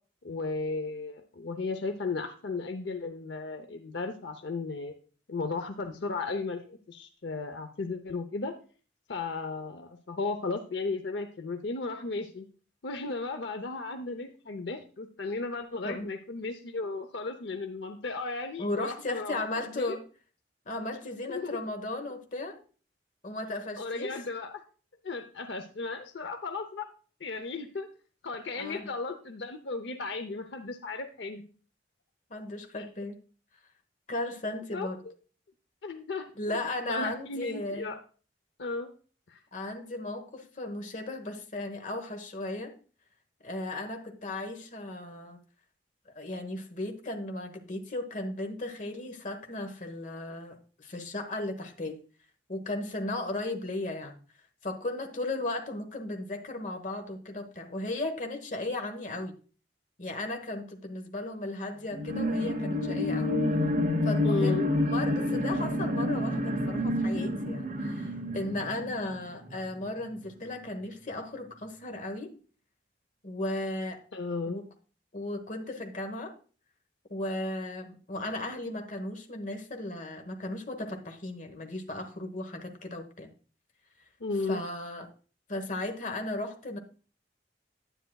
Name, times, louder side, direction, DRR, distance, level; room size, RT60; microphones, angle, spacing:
voice 1, 0.2-4.9 5.3-8.5 9.1-12.5 12.8-19.9 21.3-21.6 23.8-24.5 25.0-26.9 27.2-27.9 28.2-31.4 32.8-32.9 34.7-35.1 35.8-36.6 36.9-38.0 38.6-38.9 39.3-39.4 64.2-64.7 74.1-74.6 84.2-84.6, left 3 dB, 75° left, 7 dB, 0.7 m, -35 dB
voice 2, 18.6-20.0 20.6-22.6 23.2-24.2 28.6-28.9 32.3-33.2 34.1-35.0 36.4-37.9 39.5-42.8 43.4-45.4 46.1-52.0 52.5-54.1 54.6-59.3 60.0-63.3 64.0-72.3 73.2-74.0 74.4-74.6 75.1-76.3 77.1-83.3 84.5-85.1 85.5-86.8, left 2 dB, 45° left, 5 dB, 1.2 m, -36 dB
sound 1, 61.9-69.7 70.1-70.2, left 1 dB, 50° right, 1.1 m, -28 dB
10.0 x 9.1 x 2.3 m, 0.38 s
head